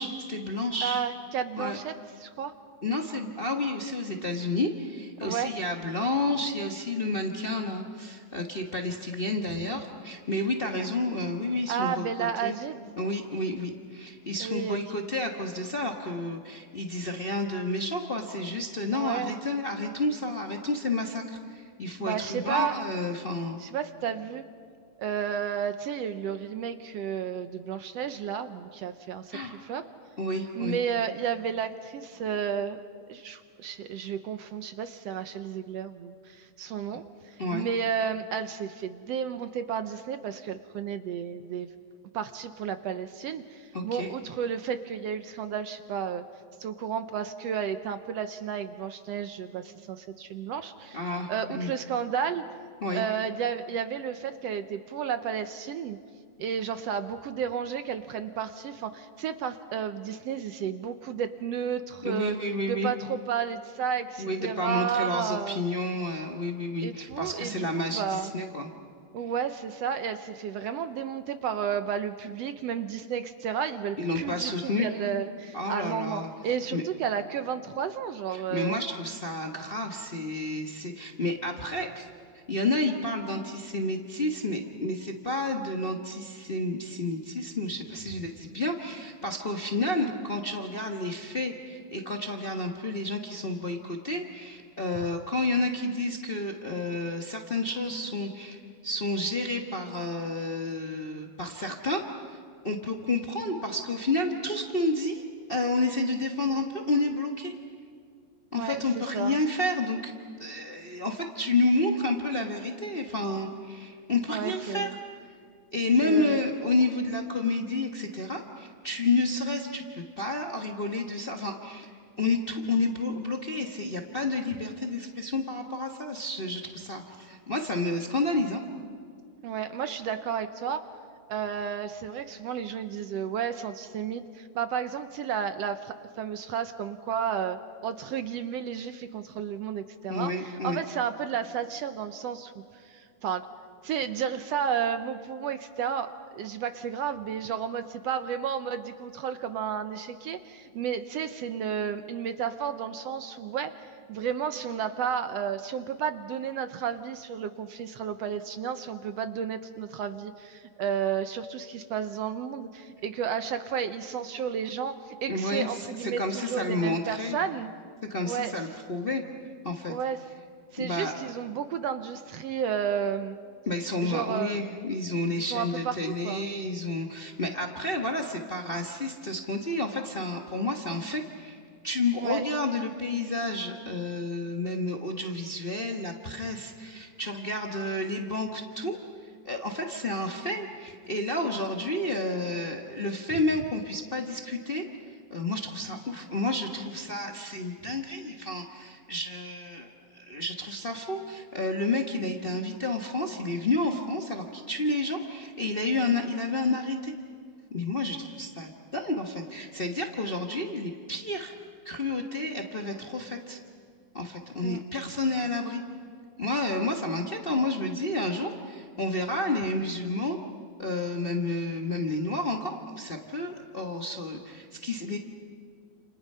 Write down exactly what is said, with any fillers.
C'était blanche. Ah, Cate Ouais. Blanchett, je crois. Non, c'est ah oui, aussi aux États-Unis. Aussi, Ouais. il y a Blanche, il y a aussi le mannequin là, euh, qui est palestinienne d'ailleurs. Mais oui, tu as raison, euh, oui, oui, ils sont Ah, Bella boycottés. Hadid. Oui, oui, oui. Ils sont Oui, ok. boycottés à cause de ça, alors que ils disent rien de méchant, quoi. C'est juste, euh, non, Ouais. arrêtez, arrêtons ça, arrêtons ces massacres. Il faut Bah, je être sais humain, pas, euh, enfin, je sais pas si t'as vu. Euh, tu sais, il y a eu le remake euh, de Blanche-Neige, là, bon, qui a fait un sacré flop. oui, oui. Mais euh, il y avait l'actrice, euh, je, je- je vais confondre, je sais pas si c'est Rachel Zegler ou son nom, Ouais. mais euh, elle s'est fait démonter par Disney parce qu'elle prenait des, des partis pour la Palestine. Ok. Bon, outre le fait qu'il y a eu le scandale, je sais pas, euh, c'était au courant parce qu'elle était un peu latina avec Blanche-Neige, bah, c'est censé être une blanche. Ah, Euh, outre le oui. scandale, Oui. euh, il y, a- il y avait le fait qu'elle était pour la Palestine. Et genre, ça a beaucoup dérangé qu'elle prenne parti. Enfin, tu sais, par, euh, Disney, ils essayent beaucoup d'être neutres, Oui, euh, oui, oui, de pas oui. trop parler de ça, Oui, de pas montrer leurs et cetera euh, opinions. euh, oui, oui, Et oui. tout. Parce que Et c'est du la coup, magie bah, Disney, quoi. ouais, c'est ça. Et elle s'est fait vraiment démonter par euh, bah, le public, même Disney, et cetera. Ils veulent Ils l'ont plus pas du tout qu'elle. euh, soutenu. Oh Ah là non, non. là. Et Mais, surtout qu'elle a que vingt-trois ans, genre. mais moi, euh, je trouve ça grave. C'est, c'est... Mais après, il y en a, ils parlent d'antisémitisme, mais, mais c'est pas de l'antisémitisme, je sais pas si je le dis bien, parce qu'au final, quand tu regardes les faits et quand tu regardes un peu les gens qui sont boycottés, euh, quand il y en a qui disent que euh, certaines choses sont, sont gérées par, euh, par certains, on peut comprendre parce qu'au final, tout ce qu'on dit, euh, on essaie de défendre un peu, on est bloqué. En Ouais, fait, on c'est peut rien ça. faire. Donc, euh, en fait, tu nous montres un peu la vérité. Enfin, on peut Ouais, rien c'est faire. Et c'est même vrai. euh, au niveau de la comédie, et cetera, tu ne serais-ce, tu peux pas rigoler de ça. Enfin, on est tout, on est blo- bloqué. Et c'est- il n'y a pas de liberté d'expression par rapport à ça. Je, je trouve ça. Moi, ça me scandalise, hein. Ouais, moi je suis d'accord avec toi. Euh, c'est vrai que souvent les gens ils disent euh, ouais c'est antisémite. Bah par exemple tu sais la, la fra- fameuse phrase comme quoi euh, entre guillemets les juifs ils contrôlent le monde et cetera. Oui, En oui. fait c'est un peu de la satire dans le sens où, enfin tu sais dire ça euh, mot pour mot et cetera. Je dis pas que c'est grave mais genre en mode c'est pas vraiment en mode des contrôles comme un échiquier. Mais tu sais c'est une, une métaphore dans le sens où ouais vraiment, si on n'a pas, euh, si on peut pas donner notre avis sur le conflit israélo-palestinien, si on peut pas donner t- notre avis euh, sur tout ce qui se passe dans le monde, et que à chaque fois ils censurent les gens, et que c'est Oui, entre c'est c'est guillemets comme si toujours ça le les mêmes montrait. personnes, C'est comme si ouais, ça le prouvait, en fait. ouais, c'est juste Bah, qu'ils ont beaucoup d'industries, euh, bah, ils sont, genre, euh, oui, ils ont les ils sont un chaînes peu de partout, télé, quoi. ils ont. Mais après, voilà, c'est pas raciste ce qu'on dit. En fait, c'est un, pour moi, c'est un fait. Tu Ouais, regardes le paysage, euh, même audiovisuel, la presse, tu regardes euh, les banques, tout. Euh, en fait, c'est un fait. Et là, aujourd'hui, euh, le fait même qu'on puisse pas discuter, euh, moi, je trouve ça ouf. Moi, je trouve ça, c'est une dinguerie. Enfin, je, je trouve ça faux. Euh, le mec, il a été invité en France, il est venu en France alors qu'il tue les gens et il a eu un, il avait un arrêté. Mais moi, je trouve ça dingue, en fait. Ça veut dire qu'aujourd'hui, les pires cruautés, elles peuvent être refaites. En fait, on est, mm, personne n'est à l'abri. Moi, euh, moi, ça m'inquiète, hein. Moi, je me dis, un jour, on verra les musulmans, euh, même, euh, même les noirs encore, ça peut, oh, ce, ce qui, les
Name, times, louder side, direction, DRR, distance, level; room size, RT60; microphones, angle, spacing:
voice 1, 0.0-1.0 1.6-1.8 2.8-12.6 13.0-23.6 29.3-29.6 30.2-30.8 37.4-37.7 43.7-44.1 50.9-51.7 52.8-53.0 62.0-62.9 64.2-68.7 74.0-74.9 75.5-76.3 76.7-76.8 78.3-82.1 82.3-102.4 102.6-105.2 105.5-107.5 108.5-110.1 110.4-115.0 115.7-128.6 140.1-140.8 165.3-167.4 168.0-169.2 169.6-169.9 170.8-171.1 173.7-181.6 181.8-207.1 207.7-211.5 211.8-213.6 214.1-215.8 216.4-220.4 220.8-225.2, left 2 dB, 55° left, 2 dB, 0.6 m, -30 dB
voice 2, 0.8-1.9 2.2-2.5 5.2-5.5 11.7-12.9 14.4-14.8 18.9-19.3 22.0-22.8 23.6-24.4 25.0-29.8 30.5-32.8 33.1-41.7 42.1-46.2 46.6-52.4 52.9-56.0 56.4-62.4 62.6-65.6 66.8-68.3 69.1-74.5 74.8-78.8 108.5-109.4 114.3-115.0 116.0-116.4 129.4-130.9 131.3-143.5 143.8-167.7 168.2-168.6 169.9-170.2 170.7-173.4 174.0-174.6 175.4-176.5 182.2-182.4 214.6-214.8, right 8 dB, 70° right, 10 dB, 1.7 m, -32 dB
29.5 x 29.0 x 5.6 m, 2.2 s
omnidirectional pair, 3.5 m